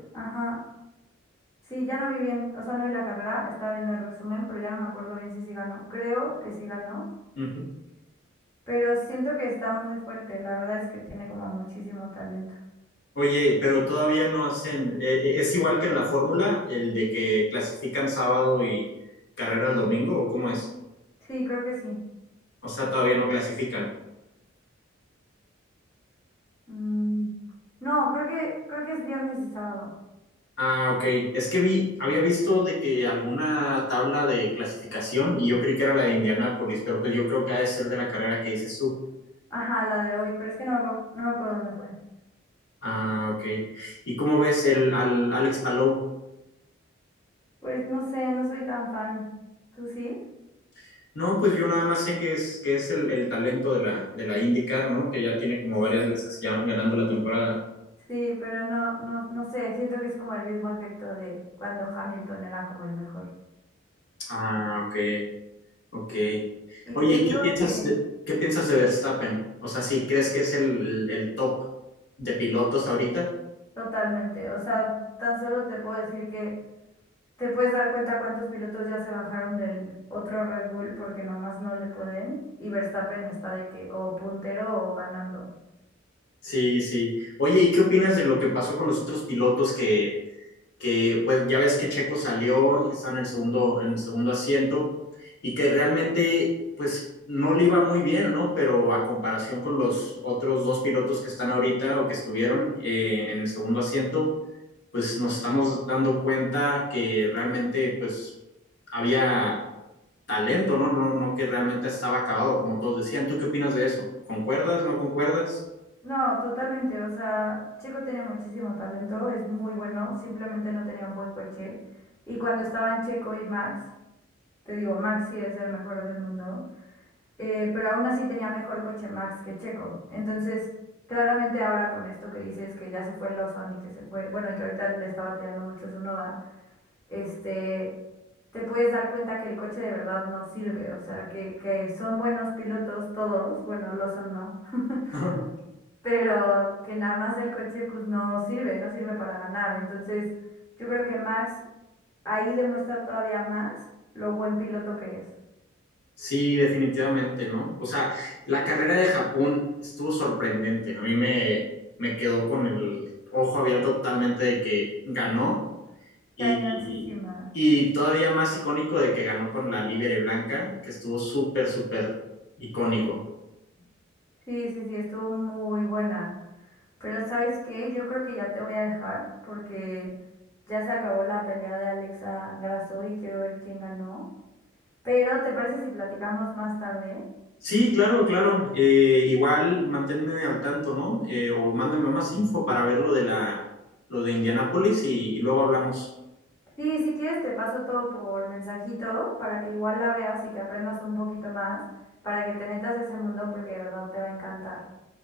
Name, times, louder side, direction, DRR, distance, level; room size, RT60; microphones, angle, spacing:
voice 1, 0.1-0.6 1.7-7.0 8.7-12.6 21.3-22.0 26.7-27.3 27.8-29.9 39.5-41.9 47.6-49.3 49.7-50.2 56.0-56.2 58.1-63.3 66.9-68.0 73.8-76.5 77.4-85.5 116.0-121.7 122.3-123.8 124.7-126.6 127.4-130.6 131.1-136.3 137.1-137.9 138.5-145.3 146.0-150.2 150.8-151.6 152.2-153.7 154.1-155.2 166.4-167.5 174.5-176.3 177.0-180.1 180.7-184.2 185.0-187.2 196.8-201.8 202.2-204.8, left 1 dB, 15° left, -7 dB, 0.7 m, -30 dB
voice 2, 13.2-18.8 19.4-20.7 22.6-23.9 30.6-38.9 42.8-46.0 51.1-57.6 64.2-65.2 65.9-66.4 66.7-68.0 68.3-71.6 72.2-73.3 86.4-90.1 90.8-94.9 95.2-96.5 96.8-104.3 104.9-108.3 108.9-109.6 110.3-115.6 145.1-145.5 156.2-161.6 162.0-165.7 166.4-167.0 167.5-172.1 172.6-173.2 187.6-193.6 194.1-196.1, left 2 dB, 55° left, -5 dB, 0.6 m, -25 dB
2.7 x 2.1 x 2.4 m, 0.92 s
head